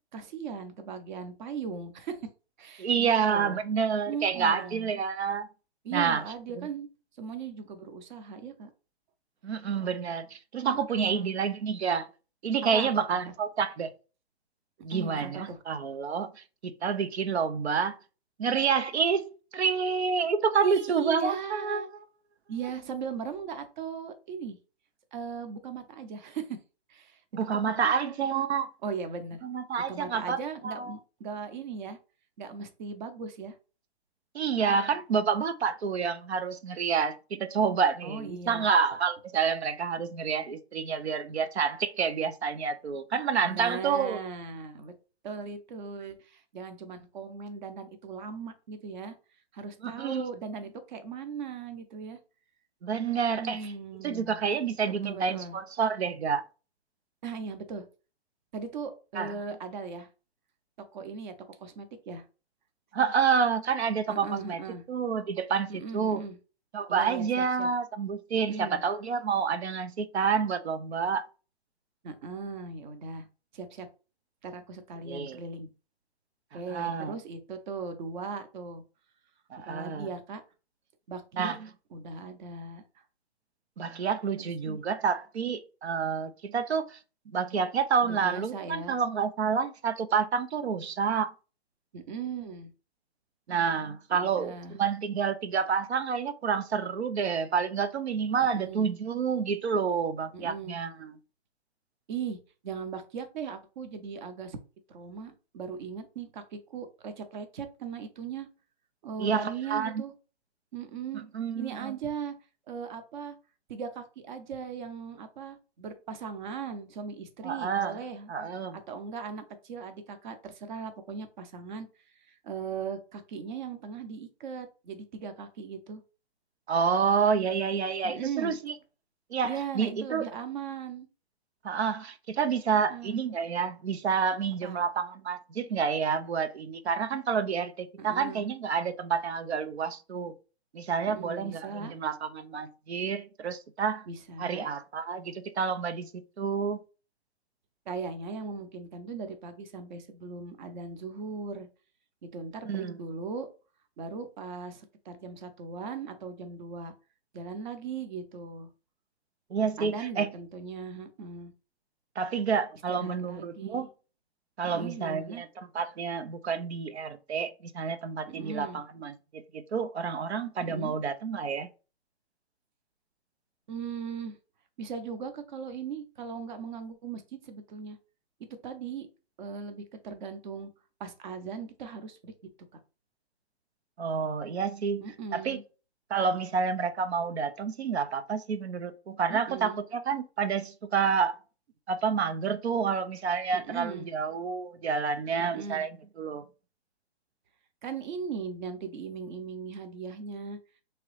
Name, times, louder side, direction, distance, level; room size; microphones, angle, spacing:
voice 1, 0.1-2.3 2.6-3.6 4.1-4.9 5.8-6.9 7.2-8.7 10.6-11.3 12.7-12.9 14.9-15.6 20.6-21.9 22.5-24.6 25.1-26.6 26.9-27.2 27.7-28.4 28.8-29.4 29.9-32.0 32.4-33.5 38.0-38.7 43.4-44.9 45.2-49.1 49.5-52.2 53.3-54.4 54.9-55.6 57.2-57.9 58.5-60.1 60.9-62.2 64.1-64.8 65.7-66.4 66.9-67.7 68.4-68.8 72.0-73.3 73.5-73.9 74.4-75.7 76.5-78.8 79.7-80.4 81.1-81.5 81.9-82.8 84.4-84.8 88.0-89.0 91.9-92.7 94.1-94.8 98.4-99.0 100.3-100.8 102.1-102.4 102.6-104.6 104.9-108.5 109.0-110.1 110.7-111.2 111.6-112.3 112.7-113.4 113.7-118.3 118.9-121.9 122.3-126.0 128.0-128.6 129.4-131.1 132.9-133.2 134.6-134.9 138.0-138.4 141.0-141.9 144.1-144.7 147.9-151.7 152.2-153.5 154.0-156.9 157.3-158.7 159.8-161.5 163.0-163.9 164.6-165.4 168.3-168.8 170.6-171.0 173.7-174.4 174.8-178.0 178.6-179.1 179.4-180.7 181.0-182.3 182.7-182.8 185.0-185.6 189.3-189.8 193.5-194.1 195.4-195.8 197.8-200.6, right 5 dB, 45° right, 0.8 m, -38 dB
voice 2, 2.8-5.5 5.9-6.2 6.5-6.7 9.4-12.1 12.4-13.9 14.8-18.0 18.4-21.9 27.3-28.7 29.4-30.4 30.6-30.9 34.3-44.2 49.8-50.2 52.8-53.7 54.0-56.4 59.2-59.3 62.9-64.6 64.9-66.2 66.7-71.3 75.0-75.4 76.7-77.2 79.5-80.1 81.3-81.6 83.8-87.0 87.3-91.3 93.5-101.2 109.2-110.0 111.3-111.9 117.4-118.0 118.3-118.8 126.7-128.7 129.3-130.3 131.6-140.3 140.7-144.0 144.4-146.8 152.6-153.0 159.5-160.3 162.2-163.9 164.6-165.5 165.7-171.7 184.0-185.6 186.1-191.4 191.9-196.4, right 6 dB, 85° right, 0.7 m, -29 dB
3.6 x 3.0 x 3.1 m
hypercardioid pair, 145°, 32 cm